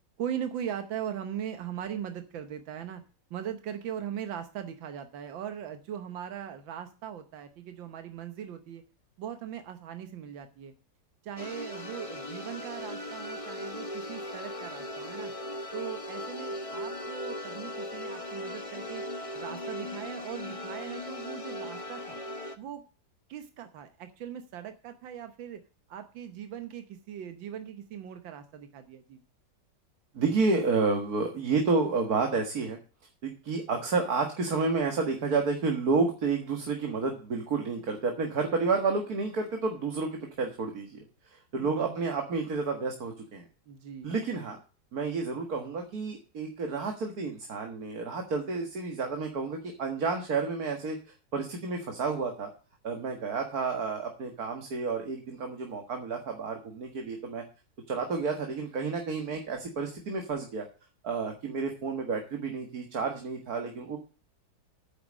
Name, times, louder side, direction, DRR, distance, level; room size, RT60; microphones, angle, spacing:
voice 1, 0.2-3.0 3.3-8.8 9.2-10.7 11.2-15.3 15.7-19.0 19.3-22.2 22.6-22.8 23.3-25.6 25.9-29.2 41.6-42.0 43.7-44.1, right 9 dB, 90° right, 8 dB, 1.8 m, -39 dB
sound 1, 11.4-22.6, left 1 dB, 25° left, 0.8 m, -38 dB
voice 2, 30.1-32.8 33.2-43.4 44.0-44.6 44.9-51.0 51.3-52.5 52.8-57.4 57.9-60.7 61.0-64.0, right 4 dB, 55° right, 3 dB, 2.1 m, -30 dB
9.7 x 7.7 x 6.4 m, 0.34 s
omnidirectional pair, 2.0 m